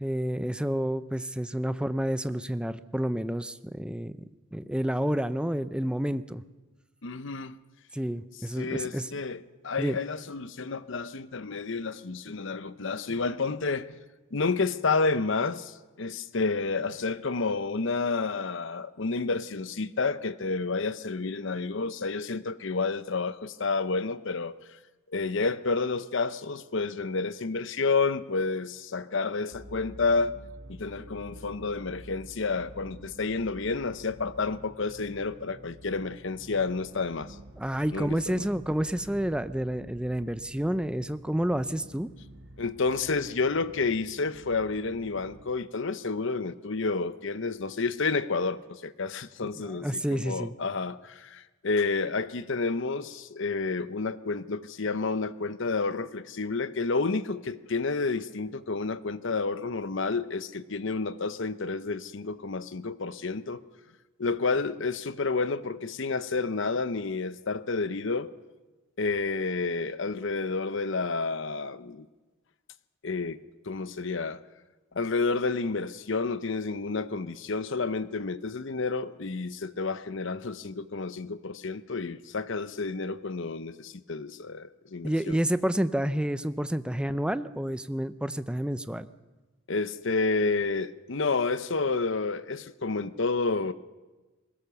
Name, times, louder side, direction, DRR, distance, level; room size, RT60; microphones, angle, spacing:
voice 1, 0.0-4.1 4.5-6.4 7.9-9.1 9.8-10.0 37.6-42.1 49.5-50.5 85.0-89.1, equal, 5° right, 12 dB, 0.6 m, -29 dB
voice 2, 7.0-7.6 8.6-14.0 14.3-24.5 25.1-30.3 30.7-37.4 37.9-38.5 42.6-63.6 64.2-68.3 69.0-72.1 73.0-74.4 74.9-85.4 89.7-93.7, left 4 dB, 60° left, 14 dB, 0.8 m, -30 dB
sound 1, 29.5-45.5, right 1 dB, 60° right, 1.3 m, -49 dB
21.0 x 17.5 x 6.9 m, 1.2 s
head